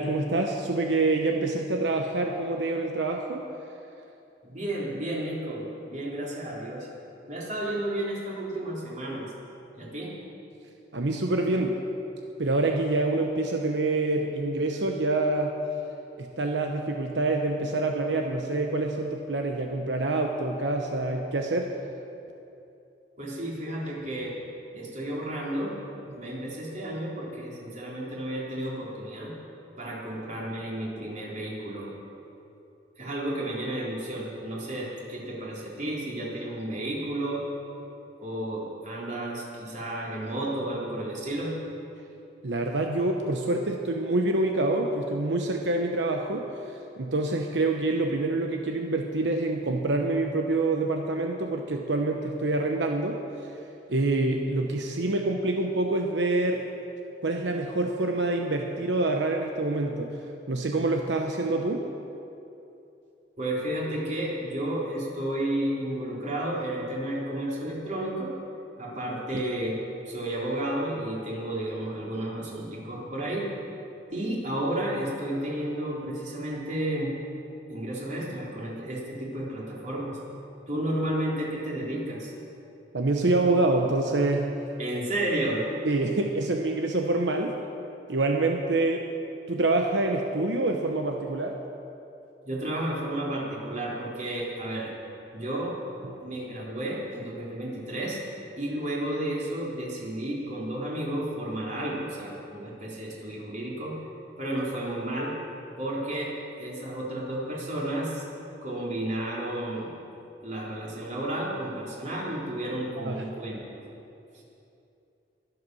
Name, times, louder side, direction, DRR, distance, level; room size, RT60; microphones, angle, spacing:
voice 1, 0.0-3.5 10.9-11.8 12.4-15.5 16.2-21.7 42.4-53.2 53.9-56.6 57.2-60.2 60.5-61.9 69.3-69.4 82.9-84.5 85.8-87.6 88.1-89.1 89.5-91.6 96.0-96.2 113.0-113.2, right 2 dB, 90° right, 3 dB, 0.9 m, -26 dB
voice 2, 4.4-6.9 7.3-9.3 9.7-10.1 23.2-24.3 24.7-25.7 26.2-29.3 29.8-31.9 33.0-37.5 38.2-41.6 63.4-68.3 68.8-69.8 70.0-73.5 74.1-77.1 77.7-80.2 80.7-82.3 84.8-85.6 92.4-94.9 95.3-95.8 96.2-98.2 98.6-104.0 104.4-105.4 105.8-106.3 106.6-108.2 108.6-109.9 110.4-113.6 114.3-114.4, right 1 dB, 45° right, -5 dB, 3.7 m, -32 dB
23.0 x 8.1 x 6.3 m, 2.8 s
head